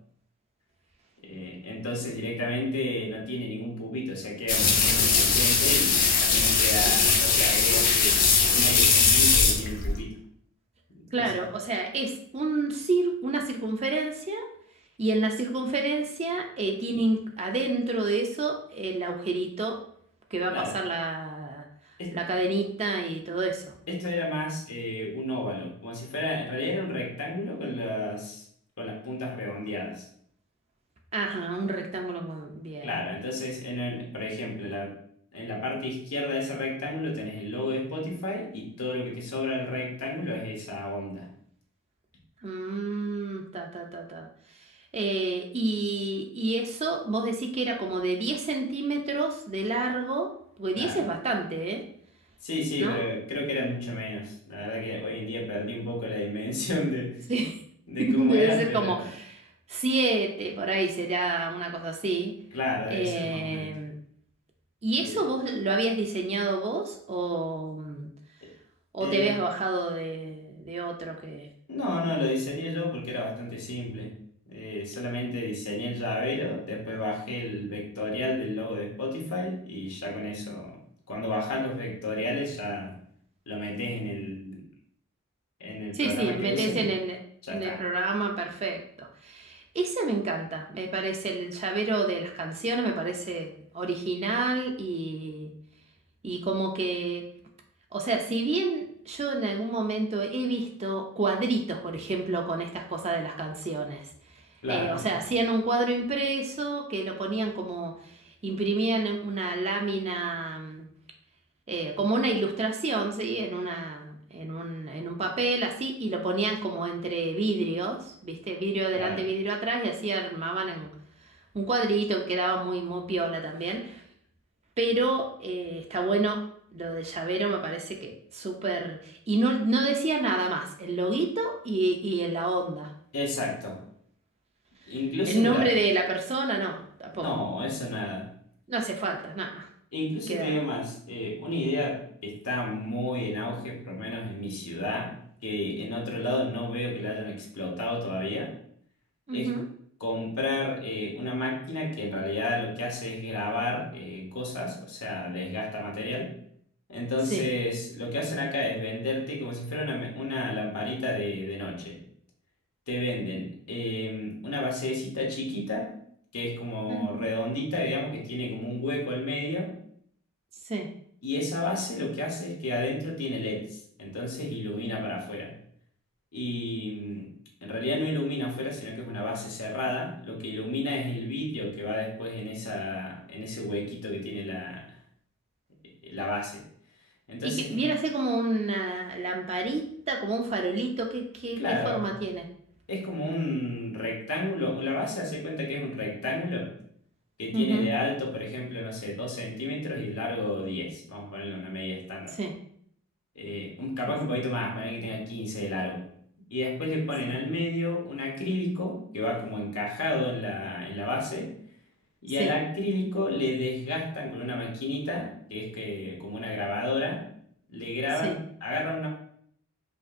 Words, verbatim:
Eh, entonces directamente no tiene ningún pupito, o sea, queda un suficiente y también queda, no se agrega un aire centímetro que tiene un pupito. Claro, entonces, o sea, es un cir una circunferencia y en la circunferencia eh, tienen adentro de eso el agujerito que va a claro, pasar la, es, la cadenita y todo eso. Esto era más eh, un óvalo, como si fuera, en realidad era un rectángulo con las, con las puntas redondeadas. Ajá, un rectángulo con bien. Claro, entonces, en el, por ejemplo, la, en la parte izquierda de ese rectángulo tenés el logo de Spotify y todo lo que te sobra del rectángulo es esa onda. Mm, ta, ta, ta, ta. Eh, y, y eso, vos decís que era como de diez centímetros de largo, porque diez claro. es bastante, ¿eh? Sí, sí, ¿no? Pero creo que era mucho menos. La verdad que hoy en día perdí un poco la dimensión de, sí. de cómo Debe era. Debe ser pero... como siete, por ahí será una cosa así. Claro, eh, ¿y eso vos lo habías diseñado vos o, o te eh, habías bajado de, de otro que...? No, no, lo diseñé yo porque era bastante simple. Eh, solamente diseñé el llavero, después bajé el vectorial del logo de Spotify y ya con eso, cuando bajas los vectoriales ya lo metes en el, en el sí, programa. Sí, sí, metes en el, en el programa, perfecto. Ese me encanta, me parece el llavero de las canciones, me parece original y, y como que, o sea, si bien yo en algún momento he visto cuadritos, por ejemplo, con estas cosas de las canciones, claro. eh, o sea, hacían un cuadro impreso que lo ponían como, imprimían una lámina, eh, como una ilustración, ¿sí? En una... En un, en un papel así y lo ponían como entre vidrios, ¿viste? Vidrio adelante, vidrio atrás y así armaban en un cuadrito que quedaba muy, muy piola también. Pero eh, está bueno lo del llavero, me parece que súper... Y no, no decía nada más, el loguito y, y en la onda. Exacto. Incluso el nombre la... de la persona, no, tampoco. No, eso nada. No hace falta, nada. Incluso te digo más, eh, una idea está muy en auge, por lo menos en mi ciudad, que en otro lado no veo que la hayan explotado todavía, uh-huh. es comprar eh, una máquina que en realidad lo que hace es grabar eh, cosas, o sea, desgasta material. Entonces, sí. lo que hacen acá es venderte como si fuera una, una lamparita de, de noche. Te venden eh, una basecita chiquita, que es como uh-huh. redondita, digamos, que tiene como un hueco al medio. Sí. Y esa base lo que hace es que adentro tiene L E Ds, entonces ilumina para afuera. Y en realidad no ilumina afuera, sino que es una base cerrada. Lo que ilumina es el vidrio que va después en, esa, en ese huequito que tiene la, la base. Entonces, y que viene a ser como una lamparita, como un farolito, ¿qué, qué, claro, ¿qué forma tiene? Es como un rectángulo, la base hace cuenta que es un rectángulo que tiene uh-huh. de alto, por ejemplo, no sé, dos centímetros y largo diez, vamos a ponerle una medida estándar. Sí. Eh, un, capaz un poquito más, poner que tenga quince de largo. Y después le ponen al medio un acrílico que va como encajado en la, en la base. Y sí. al acrílico le desgastan con una maquinita, que es que, como una grabadora, le graban, sí. agarran una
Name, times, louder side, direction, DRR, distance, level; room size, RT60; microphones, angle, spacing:
voice 1, 1.2-8.2 8.5-10.2 11.1-11.4 20.5-20.8 22.0-22.1 23.9-28.4 28.8-30.1 32.8-34.9 35.3-41.3 50.7-51.0 52.4-57.2 57.9-59.0 62.5-63.7 65.0-65.2 68.4-68.5 69.0-69.3 71.7-74.1 74.5-80.8 81.1-82.9 83.5-84.6 85.6-86.9 87.5-87.8 104.6-105.0 118.9-119.2 133.1-133.8 134.9-135.7 137.1-138.3 139.9-145.2 145.4-148.5 149.3-149.5 150.0-156.3 156.9-162.0 162.9-165.9 166.3-169.7 171.2-175.5 176.3-177.3 177.6-184.9 186.0-186.6 187.3-187.8 191.6-192.0 192.9-196.7 197.4-202.3 203.3-206.0 206.5-211.5 212.2-217.3 217.7-219.1, left 1 dB, 85° left, 0 dB, 1.1 m, -31 dB
sound 1, 4.5-10.0, left 5 dB, 40° left, 0.5 m, -21 dB
voice 2, 11.1-14.5 15.0-19.8 20.3-21.6 22.1-23.7 31.1-33.0 42.4-44.3 44.9-50.3 50.6-51.8 52.8-53.0 57.3-57.5 58.2-59.0 59.2-59.4 59.7-62.3 62.9-63.9 64.8-68.1 68.9-71.5 85.9-87.2 87.5-95.5 96.2-97.2 97.9-104.0 104.7-108.1 108.4-110.8 111.7-120.9 121.5-124.0 124.8-126.4 126.7-132.9 135.3-137.3 138.7-139.7 140.3-140.5 149.3-149.6 157.3-157.4 166.9-167.2 170.7-170.9 187.4-192.5 197.5-197.9 202.4-202.5 212.4-212.5 218.2-218.4, right 2 dB, 30° right, 3 dB, 0.4 m, -29 dB
5.1 x 2.5 x 2.5 m, 0.63 s
head